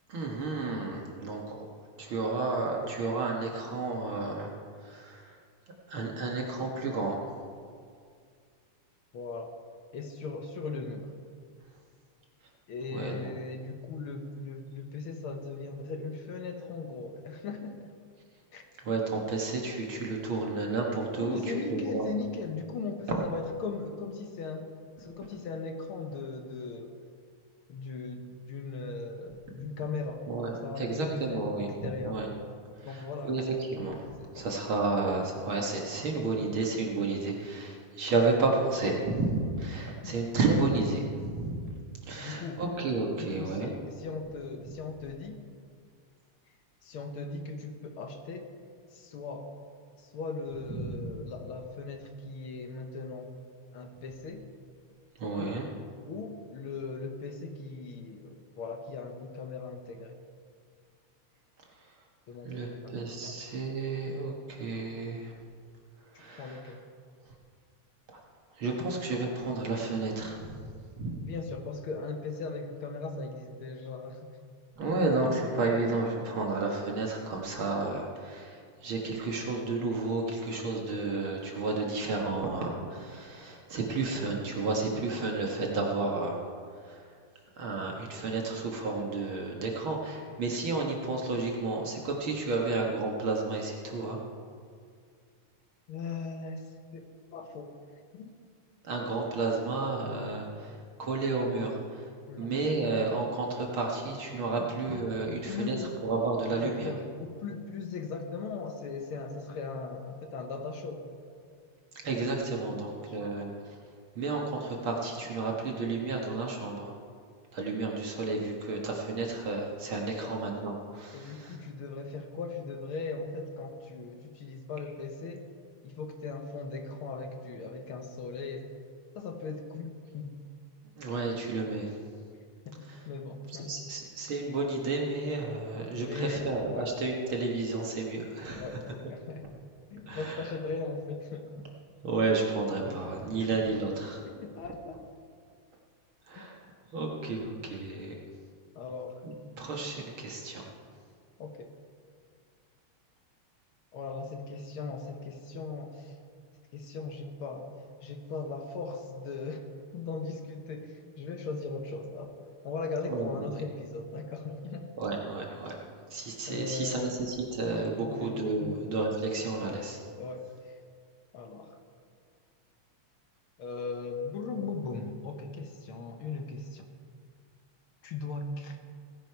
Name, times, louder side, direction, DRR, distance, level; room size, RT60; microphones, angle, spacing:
voice 1, 0.1-1.7 2.0-4.5 4.8-5.4 5.9-7.2 12.9-13.3 18.8-22.1 23.1-23.2 30.3-32.3 32.8-41.7 42.1-43.7 50.8-51.0 55.2-55.7 61.8-61.9 62.4-65.4 66.1-66.7 68.5-70.6 71.0-71.2 74.8-86.4 86.8-87.0 87.6-94.2 98.8-102.1 102.4-106.9 111.9-113.8 114.2-117.0 117.5-121.6 131.0-132.0 132.9-133.0 133.5-138.7 140.1-140.4 142.0-144.2 146.3-146.7 146.9-148.1 149.2-150.6 163.1-163.6 165.0-165.8 166.1-170.0, right 3 dB, 50° right, 0 dB, 2.0 m, -32 dB
voice 2, 9.1-9.5 9.9-11.1 12.7-17.9 18.5-18.8 21.2-24.7 25.0-26.9 27.7-32.2 32.8-33.3 34.2-34.5 40.0-40.1 42.2-42.6 43.2-45.4 46.8-48.5 48.9-49.5 50.0-53.4 53.7-54.4 55.4-55.6 56.1-60.2 62.3-62.9 63.2-63.3 66.4-66.8 71.2-74.3 95.9-96.6 96.9-97.7 98.1-98.3 102.3-102.5 104.6-104.7 105.3-105.9 106.5-111.1 112.6-113.4 120.2-120.3 121.1-125.4 125.8-128.7 129.1-130.4 132.6-133.7 135.9-136.9 138.5-139.5 139.9-141.5 144.2-145.0 146.3-146.5 148.7-149.2 151.4-151.7 153.9-156.2 156.7-157.7 158.0-159.6 159.9-164.9 166.5-167.2 168.0-168.3 168.6-168.8 169.6-169.9 170.2-170.8 171.3-171.8 173.6-176.9 178.0-178.8, left 4 dB, 60° left, 5 dB, 1.6 m, -38 dB
17.5 x 10.5 x 4.6 m, 2.1 s
omnidirectional pair, 3.4 m